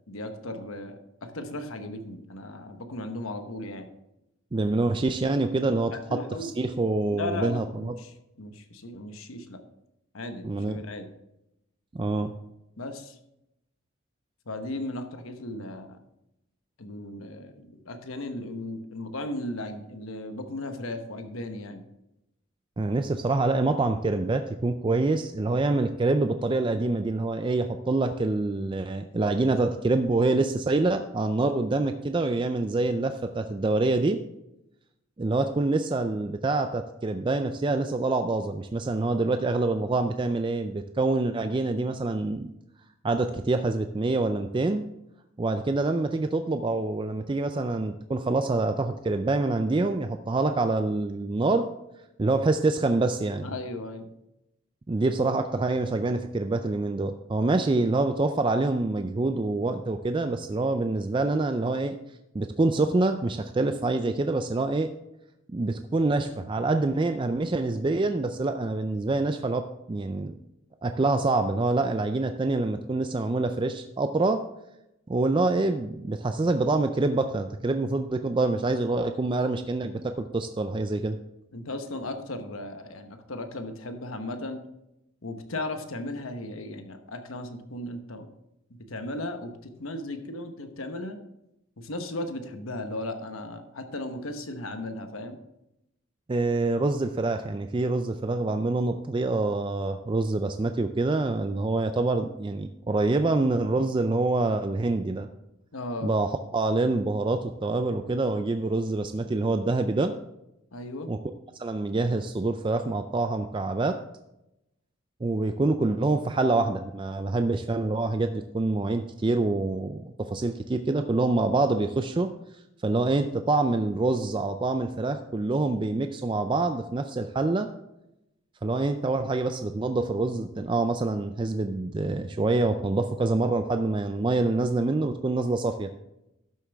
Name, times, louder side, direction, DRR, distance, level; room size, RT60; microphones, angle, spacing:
voice 1, 0.1-3.9 5.9-6.6 7.1-9.6 10.1-11.1 12.8-13.2 14.5-16.0 16.8-21.8 53.4-54.1 81.5-84.6 85.2-88.3 88.7-91.2 91.8-95.4 105.7-106.1 110.7-111.1, left 2 dB, 80° left, 7 dB, 1.1 m, -36 dB
voice 2, 4.5-7.9 10.4-10.8 11.9-12.3 22.8-34.2 35.2-42.5 43.0-44.8 45.4-51.7 52.2-53.4 54.9-62.0 62.3-64.9 65.5-70.3 70.8-74.4 75.1-81.2 96.3-105.3 106.0-110.1 111.1-111.2 111.6-114.0 115.2-122.3 122.8-127.7 128.6-135.9, right 2 dB, 25° right, 8 dB, 0.4 m, -26 dB
12.0 x 7.0 x 3.5 m, 0.87 s
head